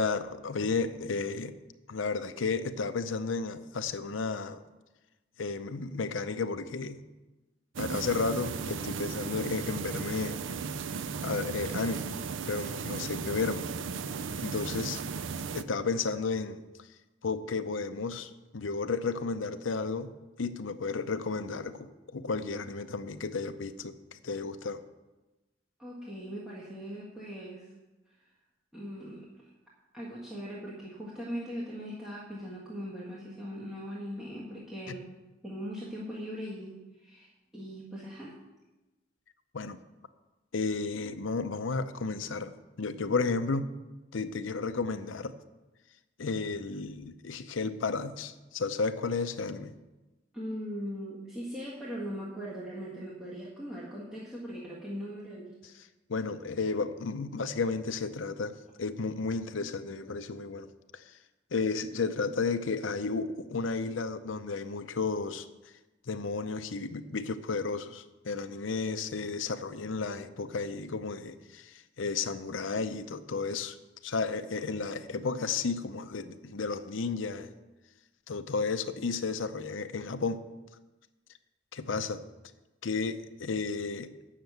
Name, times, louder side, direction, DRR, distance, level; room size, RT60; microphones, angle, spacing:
voice 1, 0.0-1.5 1.9-4.6 5.4-7.0 7.8-10.4 11.2-12.1 12.5-13.7 14.4-15.0 15.5-16.9 17.2-20.1 20.4-24.8 39.5-39.8 40.5-43.7 44.1-45.3 46.2-49.7 56.1-61.2 61.5-65.5 66.1-73.8 74.0-77.5 78.3-80.4 81.7-82.2 82.8-84.1, left 4 dB, 90° left, 11 dB, 0.7 m, -33 dB
sound 1, 7.8-15.6, right 5 dB, 80° right, 0.5 m, -36 dB
voice 2, 25.8-27.7 28.7-29.3 29.9-35.1 35.4-38.3 50.3-55.4, equal, ahead, -7 dB, 1.6 m, -40 dB
8.8 x 6.7 x 7.9 m, 1.1 s
head